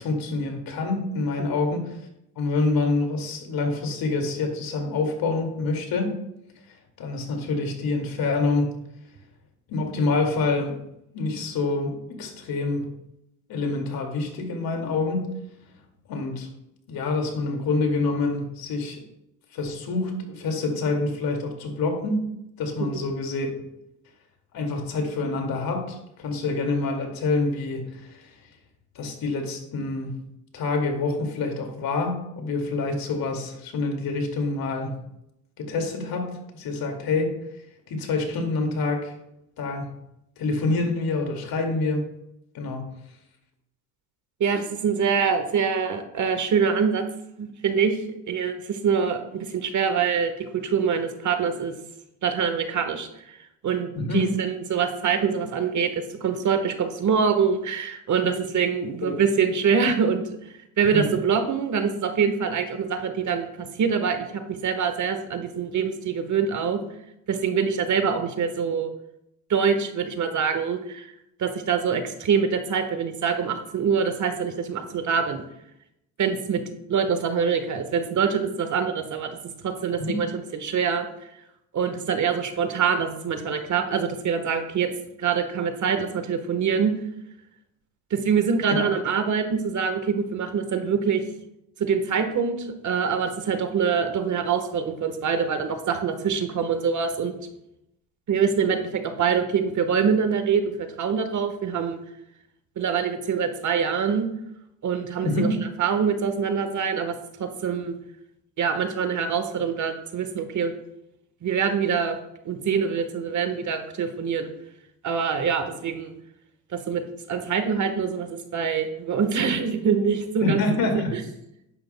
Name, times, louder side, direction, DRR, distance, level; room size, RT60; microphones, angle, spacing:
voice 1, 0.0-2.0 2.4-6.1 7.0-8.8 9.7-10.8 11.1-12.9 13.5-15.3 16.1-16.5 16.9-19.0 19.5-22.2 22.6-23.5 24.5-28.3 29.0-30.2 30.5-35.0 35.6-37.3 37.9-39.1 39.6-39.9 40.4-42.1 42.5-43.0 53.9-54.3 59.0-59.2 60.9-61.1 80.0-80.1 88.7-88.9 105.2-105.5 120.4-121.1, left 3 dB, 55° left, 4 dB, 2.3 m, -26 dB
voice 2, 44.4-47.0 47.4-48.0 48.3-51.7 52.2-53.4 53.6-66.8 67.3-68.9 69.5-71.1 71.4-75.4 76.2-76.6 76.9-79.4 79.6-81.1 81.7-84.9 85.2-86.9 88.1-91.2 91.8-97.3 98.3-102.0 102.8-104.3 104.8-105.5 105.8-107.1 107.4-107.9 108.6-110.7 111.4-112.2 112.4-114.5 115.0-116.1 116.7-117.0 117.3-120.6 121.1-121.2, right 6 dB, 45° right, 7 dB, 1.3 m, -25 dB
10.5 x 10.0 x 2.2 m, 0.81 s
supercardioid pair, 90°, 42 cm